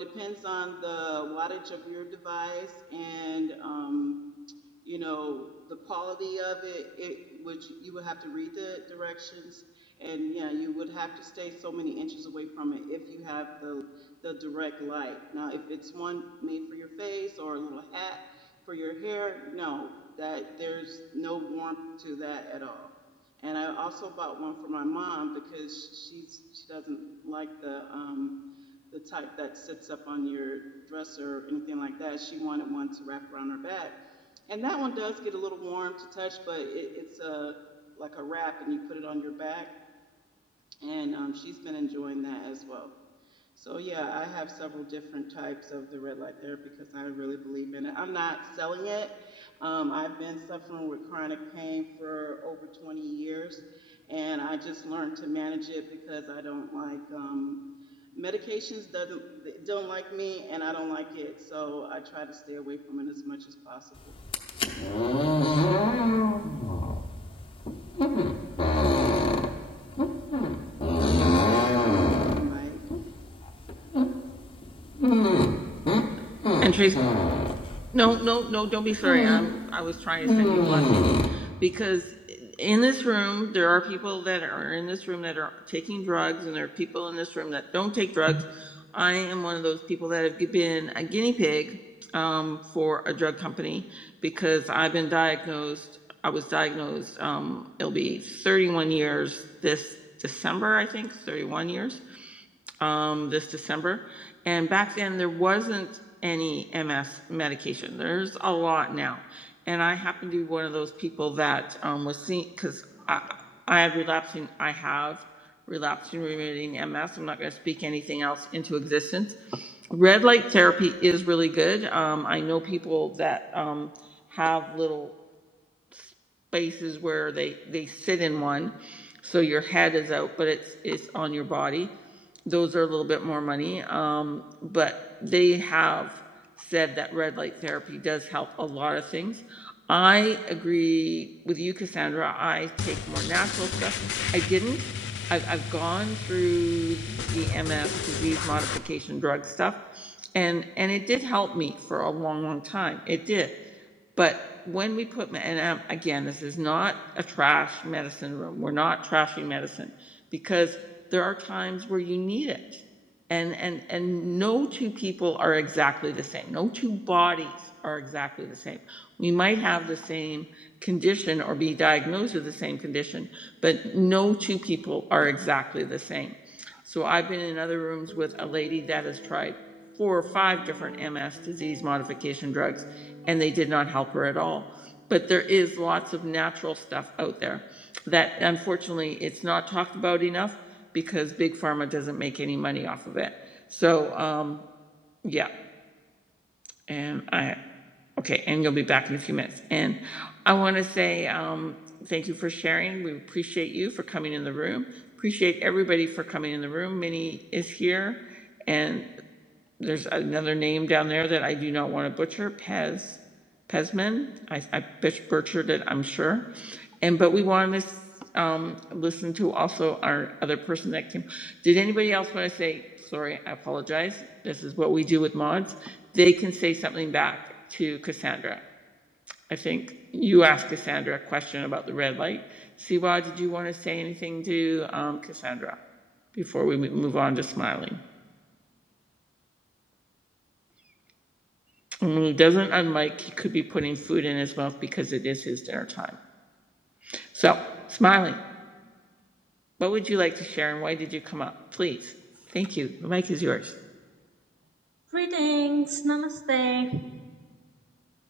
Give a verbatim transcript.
depends on the wattage of your device and, um, you know, the quality of it, it, which you would have to read the directions. And yeah, you would have to stay so many inches away from it if you have the, the direct light. Now, if it's one made for your face or a little hat for your hair, no, that there's no warmth to that at all. And I also bought one for my mom because she's she doesn't like the um, the type that sits up on your dresser or anything like that. She wanted one to wrap around her back, and that one does get a little warm to touch, but it, it's a like a wrap, and you put it on your back, and um, she's been enjoying that as well. So yeah, I have several different types of the red light therapy because I really believe in it. I'm not selling it. Um, I've been suffering with chronic pain for over twenty years, and I just learned to manage it because I don't like um, medications. Doesn't don't like me, and I don't like it. So I try to stay away from it as much as possible. And Tracy, no, no, no, don't be sorry. I'm, I was trying to send you blessings because in this room, there are people that are in this room that are taking drugs, and there are people in this room that don't take drugs. I am one of those people that have been a guinea pig um, for a drug company because I've been diagnosed. I was diagnosed. Um, it'll be thirty-one years this December, I think, thirty-one years um, this December. And back then, there wasn't any M S medication. There's a lot now. And I happen to be one of those people that um, was seeing, because I, I have relapsing, I have relapsing remitting M S. I'm not going to speak anything else into existence. Red light therapy is really good. Um, I know people that um, have little spaces where they, they sit in one, so your head is out, but it's, it's on your body. Those are a little bit more money, um, but they have said that red light therapy does help a lot of things. I agree with you, Cassandra. I take more natural stuff. I didn't. I've, I've gone through the M S, disease modification drug stuff, and, and it did help me for a long, long time. It did. But when we put, and um, again, this is not a trash medicine room. We're not trashing medicine because there are times where you need it. And, and, and no two people are exactly the same. No two bodies are exactly the same. We might have the same condition or be diagnosed with the same condition, but no two people are exactly the same. So I've been in other rooms with a lady that has tried four or five different M S, disease modification drugs, and they did not help her at all. But there is lots of natural stuff out there that, unfortunately, it's not talked about enough, because Big Pharma doesn't make any money off of it. So, um, yeah. And I, okay, and you'll be back in a few minutes. And I want to say um, thank you for sharing. We appreciate you for coming in the room. Appreciate everybody for coming in the room. Minnie is here, and there's another name down there that I do not want to butcher, Pez, Pezman. I, I butchered it, I'm sure. And, but we wanted to Um, listen to also our other person that came. Did anybody else want to say, sorry, I apologize. This is what we do with mods. They can say something back to Cassandra. I think you asked Cassandra a question about the red light. Siwa, did you want to say anything to um, Cassandra before we move on to Smiling? And when he doesn't unmic, he could be putting food in his mouth because it is his dinner time. So, Smiling, what would you like to share and why did you come up? Please. Thank you. The mic is yours. Greetings. Namaste.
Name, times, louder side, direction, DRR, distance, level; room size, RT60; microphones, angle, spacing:
voice 1, 0.0-4.2 4.9-13.8 14.2-22.9 23.4-28.3 28.9-30.6 30.9-33.9 34.5-37.5 38.0-39.7 40.8-42.9 43.6-57.6 58.2-63.4 63.7-63.9 71.4-72.8, right 2 dB, 25° right, 10 dB, 0.7 m, -36 dB
sound 1, 64.2-78.3 78.6-79.6 79.9-81.3, left 1 dB, 30° left, 0.8 m, -25 dB
voice 2, 76.6-77.0 77.9-91.8 92.1-95.9 96.2-99.9 100.2-102.4 102.8-105.9 106.2-113.4 113.7-115.2 115.7-123.9 124.3-125.1 125.9-126.1 126.5-131.9 132.5-134.9 135.2-136.1 136.6-144.9 145.3-153.5 154.2-154.3 154.6-160.8 161.1-162.8 163.3-179.5 180.0-190.5 190.9-194.6 195.2-195.5 196.9-197.6 198.2-201.7 202.0-209.0 209.8-213.2 213.7-217.9 218.3-227.4 227.7-228.6 229.5-229.8 230.1-235.7 236.3-238.0 242.0-246.1 247.0-247.6 247.9-248.4 249.8-252.1 252.5-253.7, right 1 dB, 10° right, 10 dB, 0.3 m, -27 dB
sound 2, 142.8-148.8, left 6 dB, 90° left, 0.4 m, -32 dB
Guitar, 178.1-186.3, equal, 45° right, 1.3 m, -45 dB
voice 3, 255.1-257.0, right 3 dB, 90° right, 11 dB, 0.7 m, -25 dB
16.5 x 13.5 x 4.2 m, 1.5 s
head